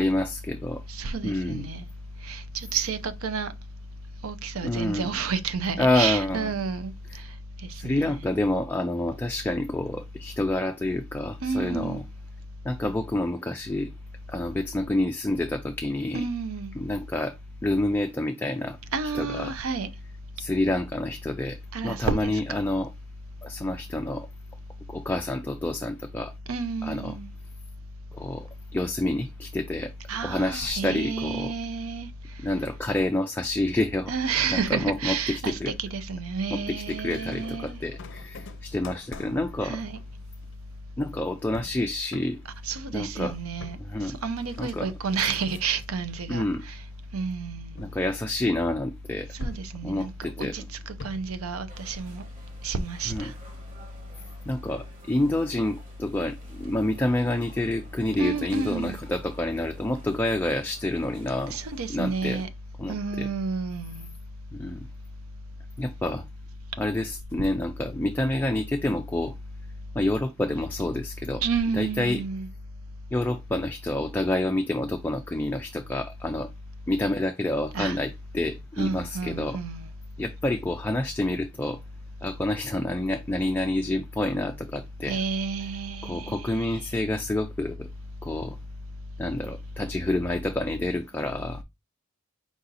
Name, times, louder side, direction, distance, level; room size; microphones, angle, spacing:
voice 1, 0.0-0.8 1.2-1.7 4.6-5.1 5.8-6.5 7.8-12.0 12.6-13.9 14.3-16.2 16.8-17.4 17.6-18.8 19.1-19.5 20.4-21.6 21.8-22.9 23.4-24.3 24.9-26.3 26.8-27.1 28.2-28.5 28.7-29.9 30.2-31.5 32.4-34.1 34.5-35.7 36.5-39.8 41.0-42.4 42.9-43.3 43.8-44.2 44.6-44.9 46.3-46.6 47.8-49.3 49.8-50.5 53.1-53.3 54.5-61.6 61.9-62.4 62.8-63.3 64.5-64.8 65.8-66.2 66.8-69.3 70.0-71.4 71.8-72.2 73.1-76.5 76.9-79.6 80.2-81.8 82.2-85.2 86.0-87.9 88.2-88.6 89.2-91.6, left 1 dB, 10° left, 0.3 m, -28 dB
voice 2, 0.9-1.8 2.2-3.5 4.2-6.9 7.8-8.1 11.4-12.0 16.1-16.7 18.9-19.9 21.7-22.6 26.5-27.3 30.1-32.1 34.1-37.8 39.6-40.0 42.6-43.8 44.2-46.8 47.1-47.7 49.4-50.1 50.4-52.2 52.6-53.3 58.2-59.0 61.5-62.5 62.9-64.1 71.4-72.5 77.7-78.0 78.8-79.9 85.1-86.8, right 5 dB, 85° right, 0.5 m, -30 dB
sound 1, 36.9-46.0 46.4-47.1 47.8-48.9 49.4-51.5, left 4 dB, 60° left, 0.5 m, -46 dB
sound 2, 51.7-62.5, right 2 dB, 40° right, 1.3 m, -53 dB
4.8 x 2.7 x 3.9 m
head